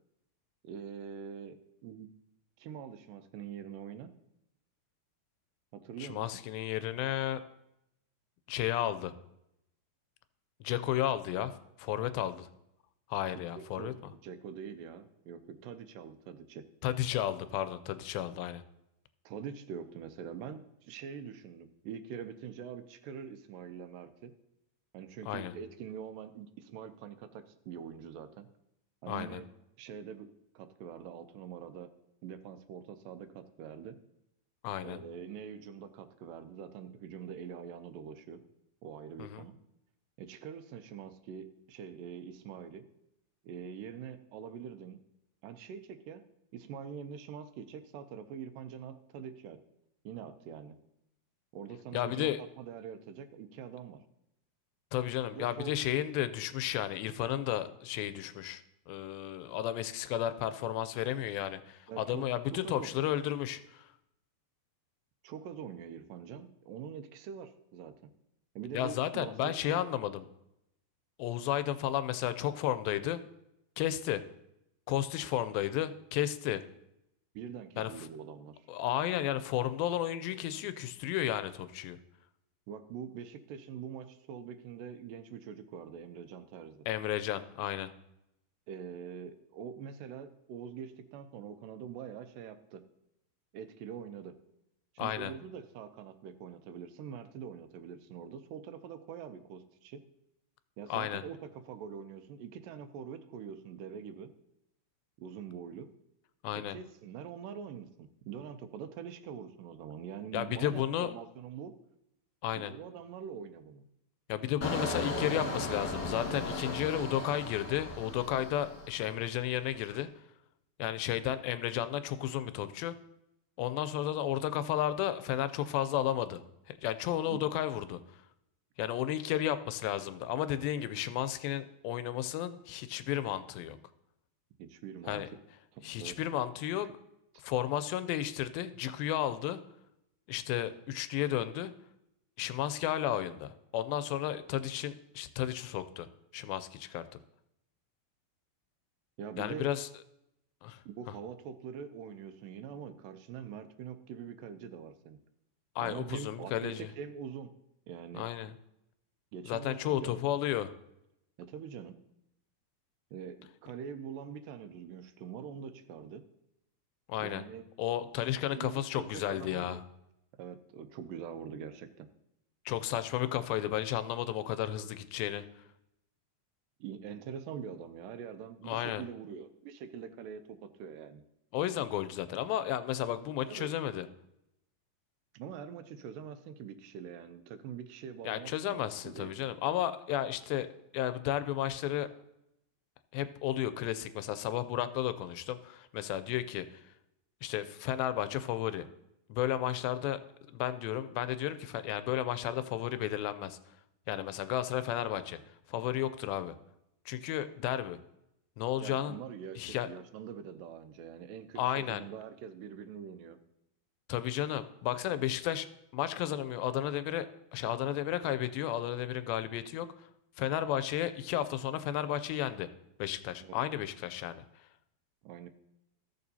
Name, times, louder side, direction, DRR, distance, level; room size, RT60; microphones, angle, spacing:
voice 1, 0.6-2.1 2.6-4.1 5.7-6.2 13.6-16.6 19.3-24.3 24.9-28.5 29.0-29.5 29.8-30.3 30.6-31.9 32.2-34.0 34.8-38.4 38.8-39.6 40.2-42.8 43.4-45.0 45.4-46.2 46.5-49.6 50.1-50.8 51.5-52.3 52.6-54.0 55.3-55.7 61.9-62.2 62.5-63.2 65.2-68.1 68.6-69.9 77.4-78.6 82.7-86.9 88.7-92.8 93.5-94.3 95.0-100.0 100.8-104.3 105.2-105.9 106.7-111.7 112.5-113.8 127.3-127.4 134.6-135.2 135.7-136.2 137.3-137.4 149.2-149.7 150.9-155.2 155.8-157.5 157.9-158.3 159.3-160.4 161.4-161.9 163.1-166.2 167.2-167.6 168.5-169.8 170.4-172.1 176.8-181.2 183.5-183.7 185.3-189.3 208.8-213.4 223.4-223.6 225.2-225.5, right 8 dB, 80° right, 10 dB, 2.1 m, -44 dB
voice 2, 6.0-7.4 8.5-9.1 10.6-11.5 11.8-12.5 13.1-14.1 16.8-18.6 25.3-25.5 29.1-29.4 34.6-35.0 39.2-39.4 51.9-52.4 54.9-63.9 68.7-70.3 71.2-73.2 73.8-74.2 74.9-76.6 77.8-78.1 78.7-82.0 86.9-87.9 95.0-95.3 100.9-101.2 106.4-106.8 110.3-111.1 112.4-112.7 114.3-120.1 120.8-123.0 123.6-126.4 126.7-128.0 128.8-133.8 135.1-135.3 135.8-136.9 137.4-139.6 140.3-141.7 142.4-146.1 146.3-147.2 149.4-149.9 150.6-150.8 155.8-156.9 158.1-158.5 159.5-160.7 167.1-167.4 167.8-169.8 172.7-175.5 178.6-179.0 181.5-184.1 188.2-190.7 190.9-192.1 193.1-196.8 197.4-198.9 199.3-200.2 200.5-203.6 204.1-205.4 205.7-206.6 207.1-208.0 208.6-209.2 209.6-209.9 211.6-212.0 214.1-215.7 215.9-217.3 217.5-220.1 220.4-222.7 223.0-224.4, left 12 dB, 85° left, 12 dB, 2.3 m, -33 dB
Engine, 114.6-119.3 119.6-120.0, left 2 dB, 50° left, 2.2 m, -36 dB
15.5 x 6.7 x 2.7 m, 0.83 s
omnidirectional pair, 4.3 m